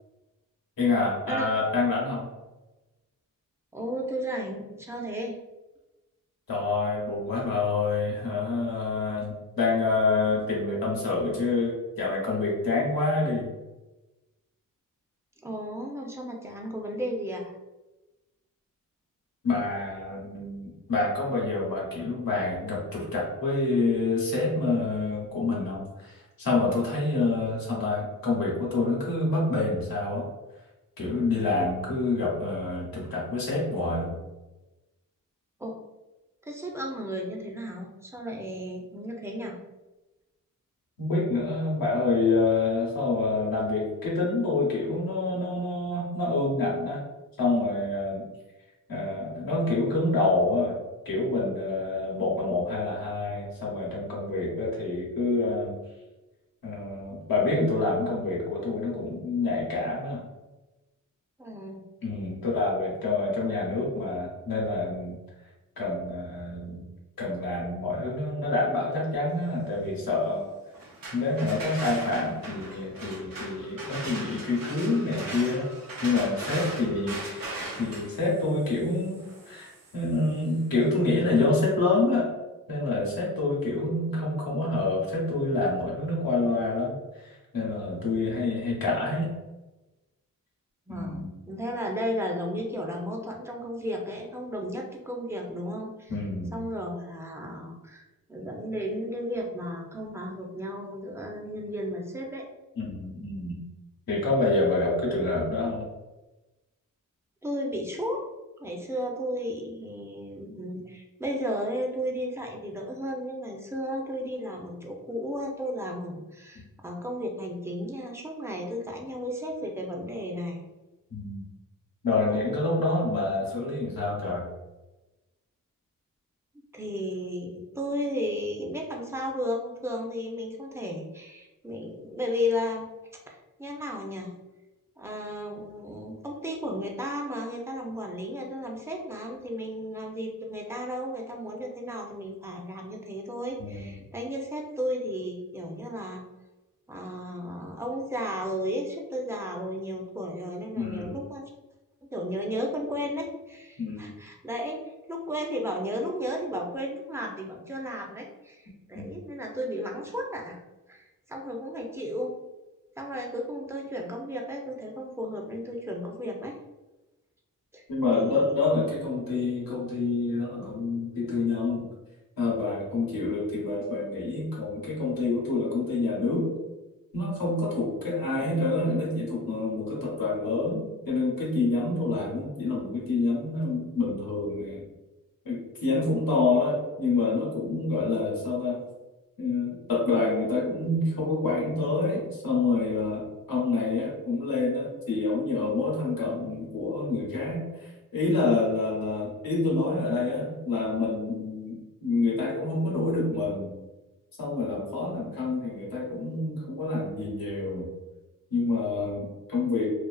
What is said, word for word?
Yên à, Alo, à đang rảnh không? ô tôi rảnh, sao thế? Trời ơi, buồn quá bà ơi. Hả? Đang ờ, tìm người tâm sự chứ dạo này công việc chán quá đi. Ồ, làm sao mà chán, có vấn đề gì à? Bà bà có bao giờ bà kiểu bà gặp trục trặc với sếp ờ, của mình không? Sao mà tôi thấy ờ, sao ta công việc của tôi nó cứ bấp bênh sao á, kiểu đi làm cứ gặp ờ, trục trặc với sếp hoài luôn. Ồ, thế sếp ông là người như thế nào? Sao lại như thế nhỉ? Không biết nữa bà ơi, ờ, sao mà làm việc cái tính tôi kiểu nó nó nó nó ương ngạnh á, xong rồi ờ, ờ, nó kiểu cứng đầu á, kiểu mình ờ, một là một hai là hai, xong rồi trong công việc á, thì cứ ờ, ờ, bà biết là tôi làm công việc của tôi nó cũng nhạy cảm á. Ừ, Ừ, tôi làm việc cho trong nhà nước mà nên là cần ờ, cần làm mọi thứ nó nó đảm bảo chắc chắn á, tại vì sợ nếu mà nó có sai phạm thì thì thì có khi bị truy cứu này kia đó. Nhưng mà sếp thì thì sếp tôi kiểu ừm, kiểu tôi nghĩ là do sếp lớn á, nên là sếp tôi kiểu không không có hợp, sếp tôi làm mọi thứ nó qua loa lắm, nên là tôi hay hay cãi. ừ. Thế là đây là giống như kiểu là mâu thuẫn trong công việc ấy, không đồng nhất trong công việc đúng không? Ừ. Xong rồi là dẫn đến cái việc mà không hòa hợp nhau giữa nhân viên và sếp đấy. Ừ. Ừ. Thì có bao giờ bà gặp cái trường hợp đó không? Tôi bị sốt. Ngày xưa tôi ừ, bây giờ ấy, tôi đi dạy thì đỡ hơn, nhưng ngày xưa tôi đi làm ở chỗ cũ, tôi làm ở công việc hành chính nha, suốt ngày tôi cãi nhau với sếp về cái vấn đề này. Ừ. Rồi những cái lúc đó bà xử lý làm sao trời? Thì tôi thì biết làm sao được, thường thì mình không thể mình, bởi vì là như nào nhỉ, à, công ty của người ta mà, người ta làm quản lý, người ta làm sếp mà, thì mình làm gì được người ta đâu, người ta muốn như thế nào thì mình phải làm như thế thôi. Ừ. Đấy, như sếp tôi thì kiểu như là à, ông già rồi ấy, sếp tôi già rồi, nhiều tuổi rồi, nên là nhiều Ừ. lúc á, kiểu nhớ nhớ quên quên đấy. Ừ. Đấy, lúc quên thì bảo nhớ, lúc nhớ thì bảo quên, lúc làm thì bảo chưa làm đấy. Ừ. Đấy nên là tôi bị mắng suốt à, xong rồi cũng phải chịu. Xong rồi cuối cùng tôi chuyển công việc ấy, tôi thấy không phù hợp nên tôi chuyển công việc đấy. Nhưng mà đó Thì đó là cái công ty công ty đó là công ty tư nhân, à, bà không chịu được thì bà bà nghỉ, còn cái công ty của tôi là công ty nhà nước, nó không có thuộc cái ai hết trơn á, nó chỉ thuộc ờ, một cái tập đoàn lớn, cho nên cái chi nhánh tôi làm nó chỉ là một cái chi nhánh ờ, bình thường nè. Chi nhánh cũng to đó nhưng mà nó cũng gọi là sao ta. Ừ, tập đoàn người ta cũng không có quản tới, xong rồi ờ, ông này á cũng lên á thì ông nhờ mối thân cận của người khác. Ý là là là ý tôi nói ở đây á là mình, người ta cũng không có đuổi được mình, xong rồi làm khó làm khăn thì người ta cũng không có làm gì nhiều, nhưng mà công việc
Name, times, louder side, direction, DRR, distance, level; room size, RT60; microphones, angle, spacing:
voice 1, 0.8-2.3 6.5-13.5 19.4-30.3 31.0-34.2 41.0-47.0 47.4-48.3 48.9-50.8 51.0-55.8 56.6-60.2 62.0-65.2 65.8-66.8 67.2-70.5 71.1-75.7 76.0-82.3 82.7-89.3 90.9-91.3 96.1-96.6 102.8-103.6 104.1-105.9 121.1-121.5 122.0-124.4 143.6-144.0 150.7-151.2 153.8-154.1 158.9-159.1 167.9-171.9 172.4-176.5 177.1-184.9 185.4-188.8 189.4-203.7 204.4-207.9 208.5-209.9, left 3 dB, 90° left, -4 dB, 0.9 m, -27 dB
voice 2, 3.7-5.4 15.4-17.6 35.6-35.8 36.4-39.6 61.4-61.8 90.9-96.1 96.5-102.5 107.4-108.2 108.6-120.6 122.3-122.6 126.7-132.9 133.3-134.3 135.0-146.2 146.9-151.4 152.1-154.8 155.1-160.6 160.9-162.3 163.0-166.6 167.7-167.8 168.2-168.5, equal, 10° right, 0 dB, 0.6 m, -34 dB
sound 1, 70.7-80.6, right 2 dB, 85° right, 0.7 m, -39 dB
2.5 x 2.4 x 2.3 m, 1.1 s
cardioid pair, 50°, 34 cm